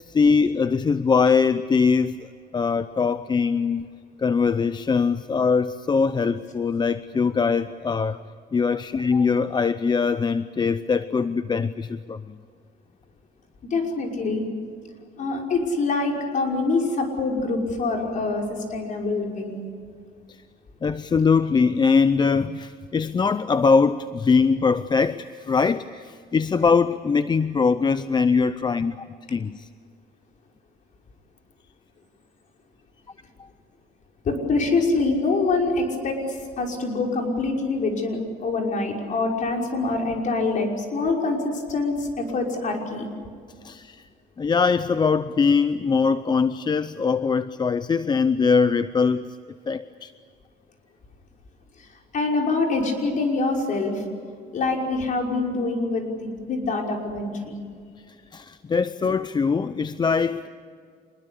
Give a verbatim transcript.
See, uh, this is why these uh, talking conversations are so helpful. Like you guys are, you are sharing your ideas and tastes that could be beneficial for me. Definitely. Uh, it's like a mini support group for uh, sustainable living. Absolutely. And uh, it's not about being perfect, right? It's about making progress when you're trying things. But preciously, no one expects us to go completely vegan overnight or transform our entire life. Small, consistent efforts are key. Yeah, it's about being more conscious of our choices and their ripple effect. And about educating yourself, like we have been doing with, the, with that documentary. That's so true. It's like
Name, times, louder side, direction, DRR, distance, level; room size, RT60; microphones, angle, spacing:
voice 1, 0.0-3.9 4.2-8.2 8.5-12.4 20.3-20.4 20.8-29.7 33.4-33.5 43.6-44.0 44.4-49.4 49.7-50.1 58.1-60.5, left 5 dB, 25° left, 13 dB, 0.6 m, -22 dB
voice 2, 13.7-14.5 15.2-18.4 18.7-19.6 34.2-43.1 51.8-51.9 52.1-54.0 54.5-57.5, left 3 dB, 50° left, 1 dB, 5.7 m, -25 dB
26.5 x 21.5 x 8.5 m, 2.1 s
cardioid pair, 110°, 17 cm